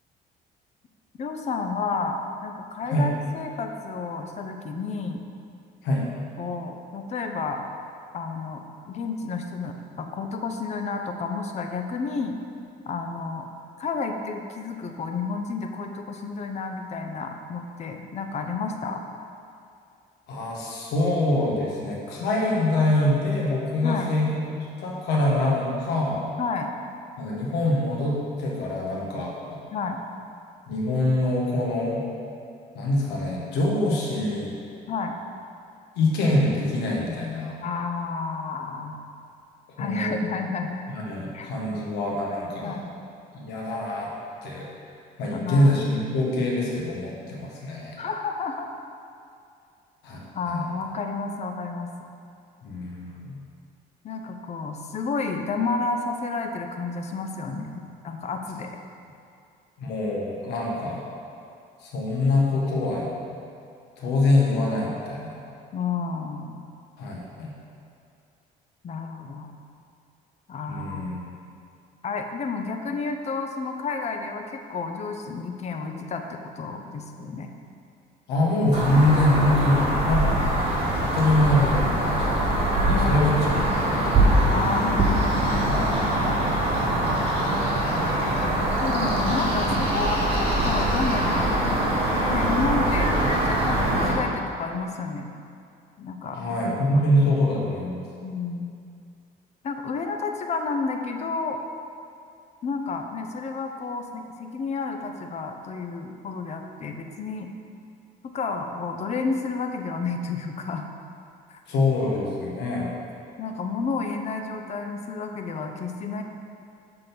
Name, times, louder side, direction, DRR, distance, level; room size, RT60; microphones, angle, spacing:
voice 1, 1.2-5.2 6.0-6.1 6.4-7.6 8.1-12.3 12.9-13.5 13.8-19.0 23.8-24.1 26.4-26.7 29.7-30.0 34.9-35.2 37.6-39.0 39.8-40.8 41.3-41.8 42.6-42.9 45.3-45.8 48.0-48.7 50.3-51.9 54.0-57.7 58.0-58.7 65.7-66.6 68.8-69.5 70.5-71.1 72.0-77.5 80.2-80.3 82.9-83.6 84.5-85.0 86.2-86.3 87.9-88.1 88.8-91.6 92.3-93.1 93.4-95.3 96.0-97.0 98.2-98.7 99.6-101.6 102.6-107.5 108.2-110.9 111.5-111.6 113.4-116.2, left 4 dB, 40° left, 5 dB, 0.6 m, -31 dB
voice 2, 20.3-26.2 27.2-29.6 30.7-32.0 32.7-34.6 36.0-37.5 39.8-40.2 40.9-42.8 43.3-44.1 44.4-44.7 45.2-48.0 50.0-50.2 50.5-50.6 52.6-53.4 59.8-61.0 61.8-63.1 64.0-65.4 67.0-67.5 70.7-71.3 78.3-80.4 81.0-82.6 82.9-84.4 85.7-86.0 96.3-98.1 111.7-112.9, left 1 dB, 85° left, -3 dB, 1.3 m, -24 dB
sound 1, 78.7-94.1, right 1 dB, 35° right, 1.7 m, -23 dB
6.7 x 3.8 x 5.9 m, 2.5 s
cardioid pair, 110°, 17 cm